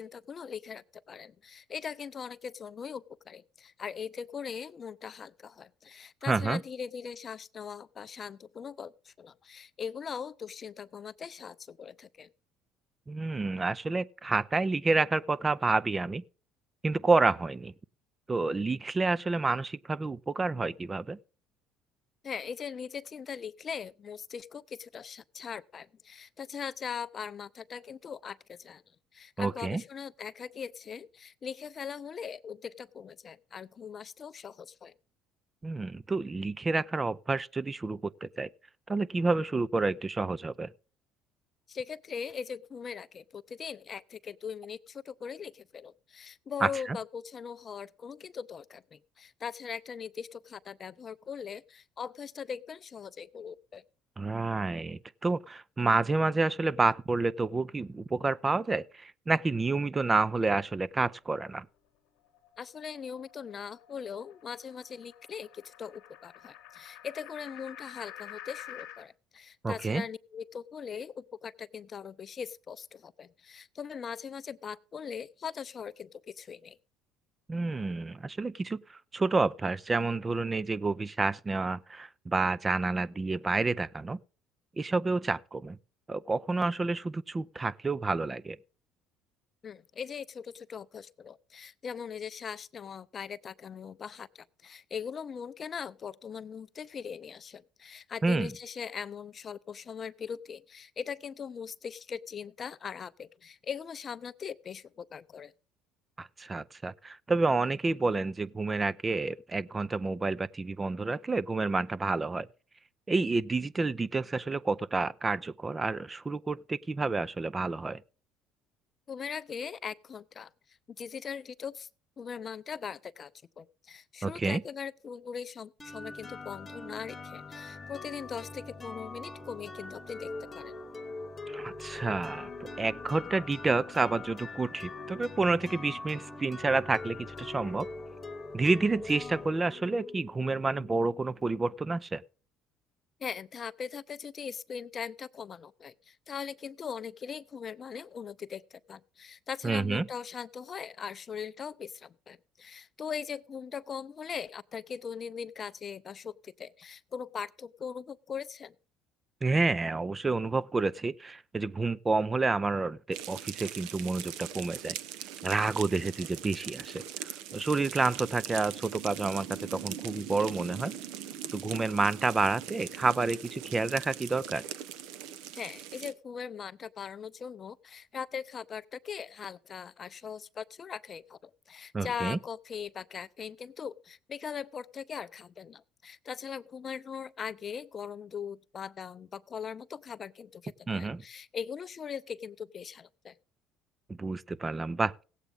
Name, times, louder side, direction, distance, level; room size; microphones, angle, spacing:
voice 1, 0.0-12.3 22.2-28.8 29.1-34.9 41.7-53.8 62.6-76.8 89.6-105.5 119.1-121.9 122.2-123.3 123.6-130.7 143.2-158.7 175.5-193.4, left 7 dB, 40° left, 0.5 m, -40 dB
voice 2, 6.3-6.6 13.1-16.2 16.8-17.7 18.3-21.2 29.4-29.8 35.6-38.5 38.9-40.7 46.6-47.0 54.2-61.7 69.6-70.0 77.5-84.2 84.8-85.8 86.1-88.6 98.2-98.5 106.2-112.5 113.1-118.0 124.2-124.6 131.5-137.9 138.5-142.2 149.6-150.1 159.4-165.0 165.4-170.9 171.5-174.6 181.9-182.4 190.9-191.2 194.2-195.1, right 3 dB, 25° right, 0.5 m, -29 dB
sound 1, 62.3-69.1, left 12 dB, 80° left, 1.1 m, -49 dB
sound 2, 125.8-141.4, left 3 dB, 25° left, 1.0 m, -43 dB
Snow Falling In Scotland, 163.1-176.1, right 10 dB, 80° right, 0.8 m, -41 dB
17.0 x 8.2 x 3.6 m
supercardioid pair, 80°, 0 cm